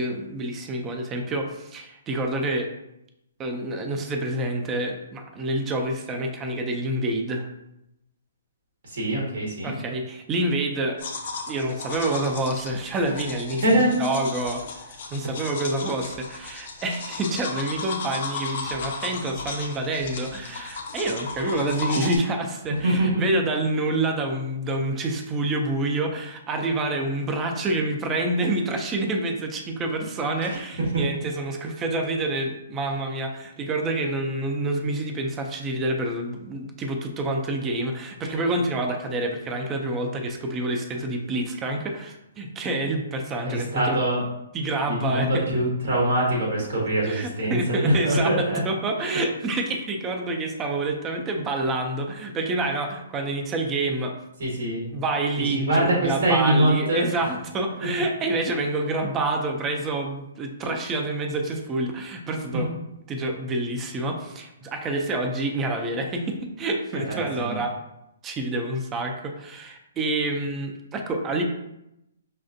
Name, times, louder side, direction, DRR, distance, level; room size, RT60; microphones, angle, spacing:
voice 1, 0.0-2.7 3.4-7.5 9.6-11.0 11.5-13.6 14.0-44.0 44.5-45.4 47.0-54.1 54.9-62.7 63.1-67.7 68.2-71.4, right 2 dB, 15° right, 3 dB, 0.3 m, -27 dB
voice 2, 8.8-9.8 13.6-13.9 22.8-23.3 30.4-30.5 30.8-31.0 43.4-44.2 44.9-48.6 49.0-49.2 54.4-54.9 55.4-57.3 57.8-58.0 62.6-62.7 66.9-67.6, right 1 dB, 45° right, -2 dB, 1.3 m, -24 dB
sound 1, 11.0-22.2, left 4 dB, 40° left, 0.5 m, -35 dB
5.1 x 2.4 x 2.5 m, 0.86 s
hypercardioid pair, 175°, 0 cm